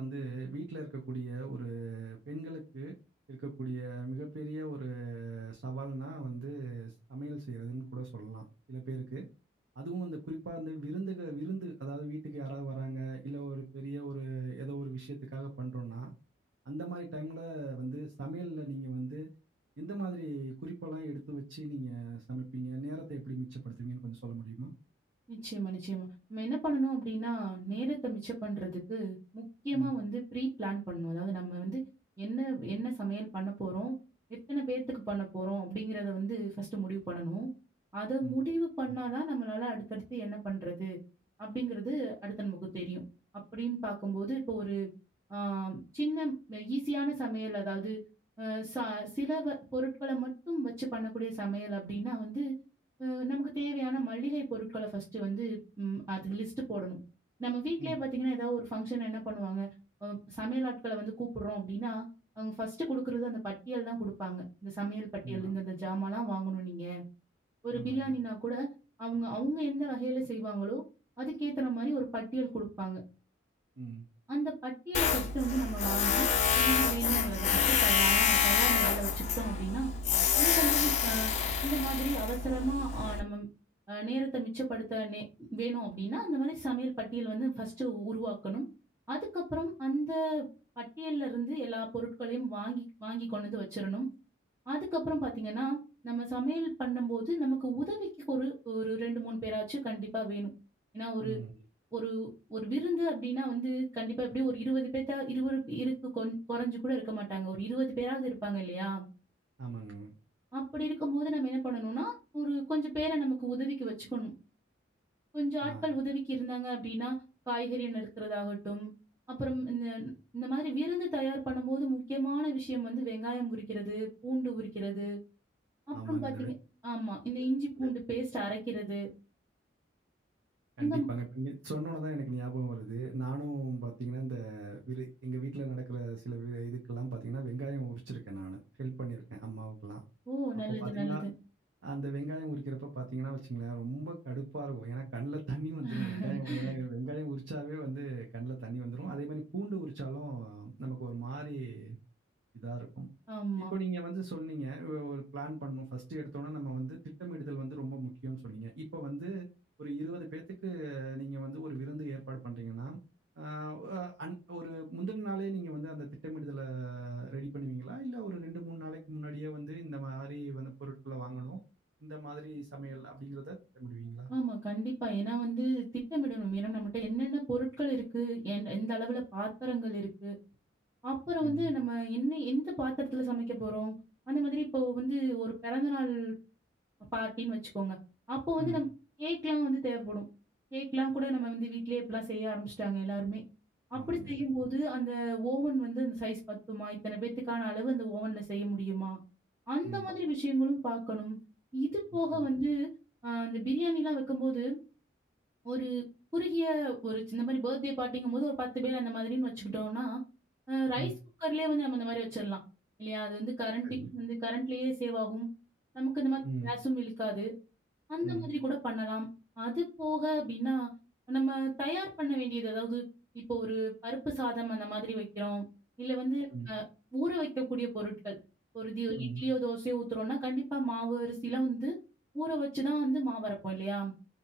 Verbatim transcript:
வந்து வீட்ல இருக்கக்கூடிய ஒரு பெண்களுக்கு இருக்கக்கூடிய மிகப்பெரிய ஒரு சவால்னா வந்து சமையல் செய்றதுன்னு கூட சொல்லலாம், சில பேருக்கு. அதுவும் இந்த குறிப்பா வந்து விருந்துக விருந்து அதாவது வீட்டுக்கு யாராவது வராங்க, இல்ல ஒரு பெரிய ஒரு ஏதோ ஒரு விஷயத்துக்காக பண்றோம்னா, அந்த மாரி டைம்ல வந்து சமையல்ல நீங்க வந்து எந்த மாதிரி குறிப்பெல்லாம் எடுத்து வச்சு நீங்க சமைப்பீங்க? நேரத்த எப்படி மிச்சப்படுத்துவீங்கன்னு கொஞ்சம் சொல்ல முடியுமா? நிச்சயமா, நிச்சயமா. நம்ம என்ன பண்ணணும் அப்டின்னா, நேரத்த மிச்சம் பண்றதுக்கு முக்கியமா ம். வந்து ப்ரீ பிளான் பண்ணணும். அதாவது நம்ம வந்து என்ன என்ன சமையல் பண்ண போறோம்? எத்தன பேத்துக்கு பண்ண போறோம்? அப்படிங்கிறத வந்து ஃபர்ஸ்ட்டு முடிவு பண்ணணும். அத ம். முடிவு பண்ணா தான் நம்மளால அடுத்தடுத்து என்ன பண்றது? அப்படிங்கிறது அடுத்து நமக்கு தெரியும். அப்படின்னு பார்க்கும்போது, இப்போ ஒரு ஆ சின்ன ஈஸியான சமையல் அதாவது அ ச சில வ பொருட்கள மட்டும் வச்சு பண்ணக்கூடிய சமையல் அப்படின்னா வந்து அ நமக்கு தேவையான மளிகை பொருட்கள ஃபர்ஸ்ட்டு வந்து ம் அது லிஸ்ட் போடணும். நம்ம வீட்லயே ம். பார்த்தீங்கன்னா, ஏதாவது ஒரு ஃபங்ஷன் என்ன பண்ணுவாங்க, அ சமையல் ஆட்கள வந்து கூப்பிடுறோம் அப்டின்னா, அவங்க ஃபர்ஸ்ட்டு குடுக்குறது அந்த பட்டியல் தான் குடுப்பாங்க. இந்த சமையல் பட்டியல், ஆமா. இந்த இந்த ஜாமான்லாம் வாங்கணும் நீங்க. ஒரு ஆமாங்க. பிரியாணினா கூட அவங்க அவங்க எந்த வகையில செய்வாங்களோ, அதுக்கேத்துற மாரி ஒரு பட்டியல் குடுப்பாங்க. ம். அந்த பட்டியல ஃபர்ஸ்ட்டு வந்து நம்ம வாங்கி, என்னென்ன வேணுங்கிறத மட்டும் தயாரா தயார் நிலையில வச்சுக்கிட்டோம் அப்டின்னா, இந்த மாரி அ இந்த மாதிரி அவசரமா அ நம்ம அ நேரத்த மிச்சப்படுத்த நே வேணும் அப்டின்னா, அந்த மாரி சமையல் பட்டியல் வந்து ஃபர்ஸ்ட்டு உருவாக்கணும். அதுக்கப்புறம் அந்த பட்டியல்ல இருந்து எல்லா பொருட்களையும் வாங்கி வாங்கி கொண்டு வந்து வச்சிரணும். அதுக்கப்புறம் பார்த்தீங்கன்னா, நம்ம சமையல் பண்ணும்போது நமக்கு உதவிக்கு ஒரு ஒரு ரெண்டு, மூணு பேராச்சும் கண்டிப்பா வேணும். ஏன்னா ஒரு ம். ஒரு ஒரு விருந்து அப்டின்னா வந்து கண்டிப்பா எப்படியும் ஒரு இருபது பேத்தா இருபது இருக்கு கொஞ் குறைஞ்சு கூட இருக்க மாட்டாங்க. ஒரு இருபது பேராவது இருப்பாங்க இல்லையா? ஆமாங்க. அப்படி இருக்கும்போது நம்ம என்ன பண்ணணும்னா, ஒரு கொஞ்சம் பேர நமக்கு உதவிக்கு வச்சுக்கணும். கொஞ்சம் ஆ. ஆட்கள் உதவிக்கு இருந்தாங்க அப்படின்னா, காய்கறி நறுக்கிறதாகட்டும், அப்புறம் இந்த இந்த மாதிரி விருந்து தயார் பண்ணும்போது முக்கியமான விஷயம் வந்து வெங்காயம் உரிக்கிறது, பூண்டு உரிக்கிறது, அப்புறம் ஆமாங்க. பார்த்தீங்க ஆமா. இந்த இஞ்சி பூண்டு பேஸ்ட் அரைக்கிறது. இந்த கண்டிப்பாங்க. இப்ப நீங்க சொன்னோன தான் எனக்கு ஞாபகம் வருது. நானும் பார்த்தீங்கன்னா, இந்த விரு எங்க வீட்ல நடக்கிற சில வி இதுக்கெல்லாம் பார்த்தீங்கன்னா, வெங்காயம் உரிச்சிருக்கேன் நானு. ஹெல்ப் பண்ணியிருக்கேன் அம்மாவுக்கெல்லாம். ஓ! அப்போ நல்லது, பார்த்தீங்கன்னா, நல்லது. அந்த வெங்காயம் உரிக்கிறப்ப பார்த்தீங்கன்னா வச்சுக்கங்களேன், ரொம்ப கடுப்பா இருக்கும். ஏன்னா கண்ல தண்ணி வந்துரும். வெங்காயம் வெங்காயம் வெங்காயம் உரிச்சாவே வந்து கண்ல தண்ணி வந்துரும். அதேமாரி பூண்டு உரிச்சாலும் நமக்கு ஒரு மாரி இதா இருக்கும். ஆமா. இப்போ நீங்க வந்து சொன்னீங்க, ஒ ஒரு பிளான் பண்ணணும். ஃபர்ஸ்ட்டு எடுத்தோனே நம்ம வந்து திட்டமிடுதல் வந்து ரொம்ப முக்கியம்னு சொன்னீங்க. இப்ப வந்து ஒரு இருபது பேத்துக்கு நீங்க வந்து ஒரு விருந்து ஏற்பாடு பண்றீங்கன்னா, ஆ அ அன் ஒரு முந்தின நாளே நீங்க வந்து அந்த திட்டமிடுதல ரெடி பண்ணுவீங்களா? இல்ல ஒரு ரெண்டு, மூணு நாளைக்கு முன்னாடியே வந்து இந்த மாரி வந்து பொருட்கள வாங்கணும். இந்த மாதிரி சமையல் அப்படிங்கிறத திட்டமிடுவீங்களா? ஆமா. கண்டிப்பா. ஏன்னா வந்து திட்டமிடணும். ஏன்னா நம்மட்ட என்னென்ன பொருட்கள் இருக்கு, என் எந்த அளவுல பாத்திரங்கள் இருக்கு, அப்புறம் வந்து ம். நம்ம என்ன எந்த பாத்திரத்துல சமைக்க போறோம்? அந்த மாதிரி இப்போ வந்து ஒரு பிறந்த நாள் பார்ட்டின்னு வச்சுக்கோங்க. அப்போ வந்து ம். நம்ம கேக்லாம் வந்து தேவைப்படும். கேக்லாம் கூட நம்ம வந்து வீட்லயே இப்பலாம் செய்ய ஆரம்பிச்சுட்டாங்க எல்லாருமே. அப்படி ஆமாங்க. செய்யும்போது அந்த ஓவன் வந்து அந்த சைஸ் பத்துமா? இத்தன பேத்துக்கான அளவு அந்த ஓவன்ல செய்ய முடியுமா? அந்த ம். மாதிரி விஷயங்களும் பார்க்கணும். இது போக நிச்சயமா. வந்து அ இந்த பிரியாணிலாம் வைக்கும்போது ஒரு குறுகிய ஒரு இந்த மாரி பர்த்டே பார்ட்டிங்கும்போது ஒரு பத்து பேர் அந்த மாதிரின்னு வச்சுக்கிட்டோம்னா, அ ம். ரைஸ் குக்கர்லயே வந்து நம்ம இந்த மாரி வச்சிரலாம். இல்லையா? அது வந்து கரண்ட் சரி. வந்து கரண்ட்லயே சேவ் ஆகும். நமக்கு இந்த மாதிரி ம். கேஸும் இழுக்காது. அந்த ம். மாதிரி கூட பண்ணலாம். அது போக அப்டின்னா, நம்ம தயார் பண்ண வேண்டியது அதாவது இப்போ ஒரு பருப்பு சாதம் அந்த மாதிரி வைக்கிறோம். இல்ல வந்து ம். அ ஊற வைக்கக்கூடிய பொருட்கள். ஒரு தி ம். இட்லியோ, தோசையோ ஊத்துறோம்னா, கண்டிப்பா மாவு, அரிசிலாம் வந்து ஊற வச்சு தான் வந்து மாவு அரைப்போம் இல்லையா?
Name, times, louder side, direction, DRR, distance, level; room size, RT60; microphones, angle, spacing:
voice 1, 0.0-2.9 3.3-9.3 9.8-16.1 16.7-19.3 19.8-24.7 29.7-29.9 38.2-38.4 38.9-39.0 57.8-57.9 65.2-65.5 67.7-68.1 73.8-74.1 101.2-101.5 109.6-110.1 115.6-115.8 125.9-126.5 127.8-127.9 130.8-140.0 140.7-141.2 141.8-152.0 152.5-153.1 153.6-159.5 159.8-163.0 163.4-171.6 172.0-174.3 181.4-181.7 188.6-188.8 193.9-194.3 199.8-200.1 202.3-202.4 210.9-211.1 213.8-214.1 216.4-216.7 218.2-218.5 226.5-226.7 229.2-229.4, right 3 dB, 70° right, 1 dB, 0.5 m, -39 dB
voice 2, 25.3-31.8 32.2-33.9 34.3-37.5 37.9-41.0 41.4-43.0 43.5-44.9 45.3-48.0 48.4-52.5 53.0-57.0 57.4-59.7 60.0-62.0 62.4-67.0 67.6-68.7 69.0-70.8 71.2-73.0 74.3-76.3 76.5-79.9 80.4-81.3 81.6-83.5 83.9-85.2 85.5-88.6 89.1-90.5 90.8-94.1 94.7-100.5 100.9-101.4 101.9-109.1 110.5-114.3 115.3-117.2 117.5-118.9 119.3-125.2 125.9-126.5 126.8-129.1 130.8-131.1 140.3-141.3 145.8-146.7 153.3-153.7 174.3-180.4 181.0-183.9 184.3-186.3 187.1-188.0 188.3-188.9 189.2-190.2 190.7-193.4 193.9-199.2 199.7-201.4 201.7-202.9 203.2-204.8 205.6-206.1 206.3-210.2 210.7-211.1 211.4-212.6 213.0-215.5 215.9-217.5 218.1-219.3 219.6-220.9 221.3-223.0 223.3-225.6 226.0-226.8 227.1-228.4 228.7-232.0 232.3-234.1, right 2 dB, 15° right, -5 dB, 0.6 m, -34 dB
Tools, 74.9-83.2, left 7 dB, 35° left, 0.3 m, -28 dB
2.7 x 2.7 x 2.4 m, 0.31 s
head